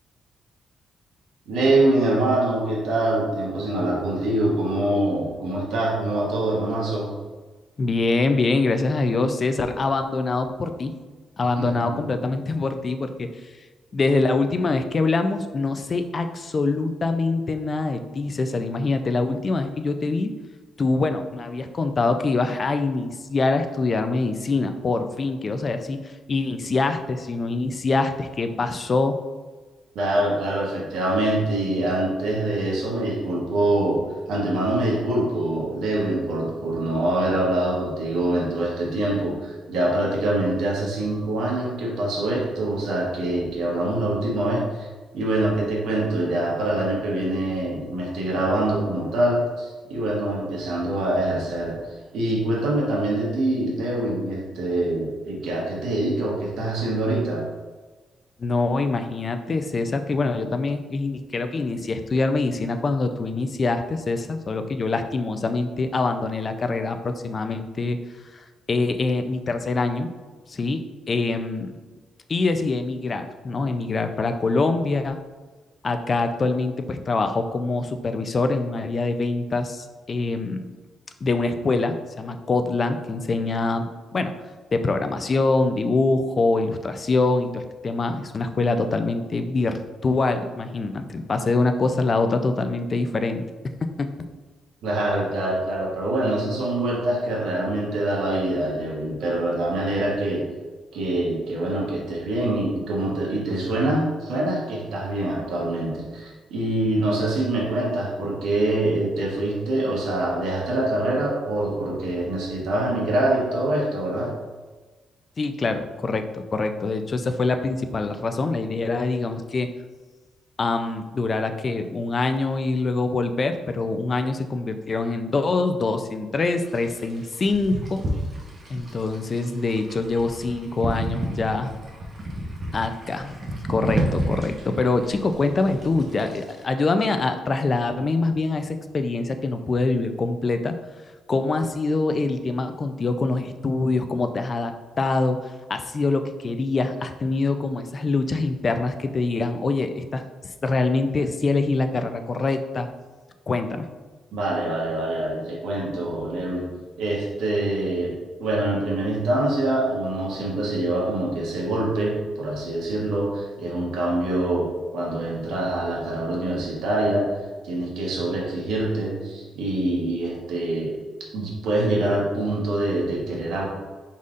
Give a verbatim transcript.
Lewin, hermano, ¿qué tal? Tiempo sin hablar contigo. ¿Cómo, cómo estás? ¿Cómo va todo, hermanazo? Bien, bien, gracias a Dios, César, abandonado por ti, abandonado completamente por ti, porque desde la última vez que hablamos no sé absolutamente nada de ti, César. Imagínate, la última vez que yo te vi, tú, bueno, me habías contado que ibas a iniciar a estudiar medicina, por fin, quiero saber si iniciaste, si no iniciaste, qué pasó. Claro, claro, efectivamente. Y antes de eso me disculpo, antemano me disculpo, Lewin, por, por no haber hablado contigo en todo este tiempo. Ya prácticamente hace cinco años que pasó esto, o sea, que, que hablamos la última vez. Y bueno, ¿qué te cuento? Ya para el año que viene me estoy graduando como tal y bueno, empezando a ejercer. Y cuéntame también de ti, Lewin, este, ¿qué, a qué te dedicas o qué estás haciendo ahorita? No, imagínate, César, que bueno, yo también ini- creo que inicié a estudiar medicina cuando tú iniciaste, César, solo que yo lastimosamente abandoné la carrera aproximadamente eh, en mi tercer año, ¿sí? Em, y decidí emigrar, ¿no? Emigrar para Colombia. Acá actualmente pues trabajo como supervisor en un área de ventas em, de una escuela, se llama Kotland, que enseña, bueno, de programación, dibujo, ilustración y todo este tema. Es una escuela totalmente virtual, imagínate, pase de una cosa a la otra totalmente diferente. Claro, claro, claro, pero bueno, esas son vueltas que realmente da la vida, Lewin, pero verdad me alegra que, que, que bueno, que estés bien y como te, y te suena, suena que estás bien actualmente. Y no sé si me cuentas por qué te fuiste, o sea, dejaste la carrera por, porque necesitabas emigrar y todo esto, ¿verdad? Sí, claro, correcto, correcto. De hecho, esa fue la principal razón. La idea era, digamos, que am, durara que un año y luego volver, pero un año se convirtieron en dos, dos en tres, tres en cinco. Entonces, de hecho, llevo cinco años ya acá. Correcto, correcto. Pero chico, cuéntame tú, ya, eh, ayúdame a, a trasladarme más bien a esa experiencia que no pude vivir completa. ¿Cómo ha sido el tema contigo con los estudios? ¿Cómo te has adaptado? ¿Ha sido lo que querías? ¿Has tenido como esas luchas internas que te digan, oye, estás realmente sí elegí la carrera correcta? Cuéntame. Vale, vale, vale, vale, te cuento, Lewin. Este, bueno, en primera instancia, uno siempre se lleva como que ese golpe, por así decirlo, es un cambio cuando entras a la carrera universitaria, tienes que sobreexigirte y este, y puedes llegar al punto de, de querer algo.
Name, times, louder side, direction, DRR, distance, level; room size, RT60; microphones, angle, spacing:
voice 1, 1.5-7.2 11.6-12.0 29.9-44.9 45.1-57.5 94.8-100.5 100.9-114.4 154.3-171.0 171.3-173.6, right 1 dB, 85° right, -2 dB, 1.2 m, -25 dB
voice 2, 7.8-10.9 11.4-13.3 13.9-20.3 20.8-29.2 58.4-68.0 68.3-70.1 70.5-70.8 71.1-71.7 72.3-75.2 75.8-80.6 81.2-84.3 84.7-93.5 94.0-94.1 115.4-119.7 120.6-128.0 128.7-131.7 132.7-133.4 133.7-140.7 141.3-150.2 150.6-152.9 153.5-153.9, left 3 dB, 35° left, 8 dB, 0.4 m, -24 dB
sound 1, 126.5-136.6, right 1 dB, 35° right, 0.9 m, -31 dB
5.0 x 4.1 x 2.5 m, 1.3 s
cardioid pair, 110°, 0 cm